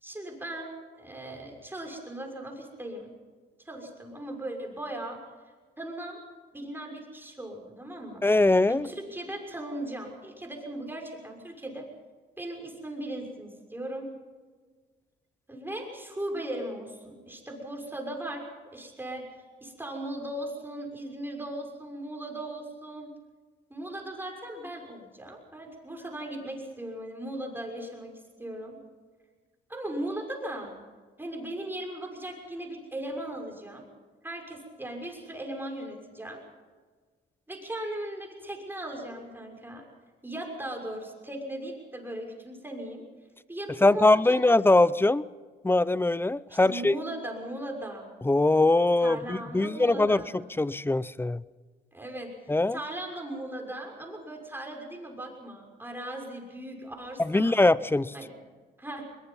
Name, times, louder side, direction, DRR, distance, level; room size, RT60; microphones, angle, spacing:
voice 1, 0.0-3.1 3.6-5.2 5.8-6.2 6.5-8.2 8.7-11.8 12.4-14.1 15.5-19.3 19.6-23.1 23.7-28.1 28.4-28.8 29.7-30.7 31.2-33.8 34.2-36.4 37.5-39.8 40.2-43.0 43.5-44.4 46.5-48.1 49.0-50.4 51.9-57.6 58.1-58.3 58.8-59.0, right 1 dB, 10° right, 2 dB, 6.3 m, -38 dB
voice 2, 8.2-8.9 43.8-45.3 45.6-47.0 48.2-51.4 52.5-52.8 57.2-58.1, left 2 dB, 10° left, 19 dB, 0.6 m, -22 dB
22.0 x 22.0 x 5.6 m, 1.5 s
cardioid pair, 90°, 20 cm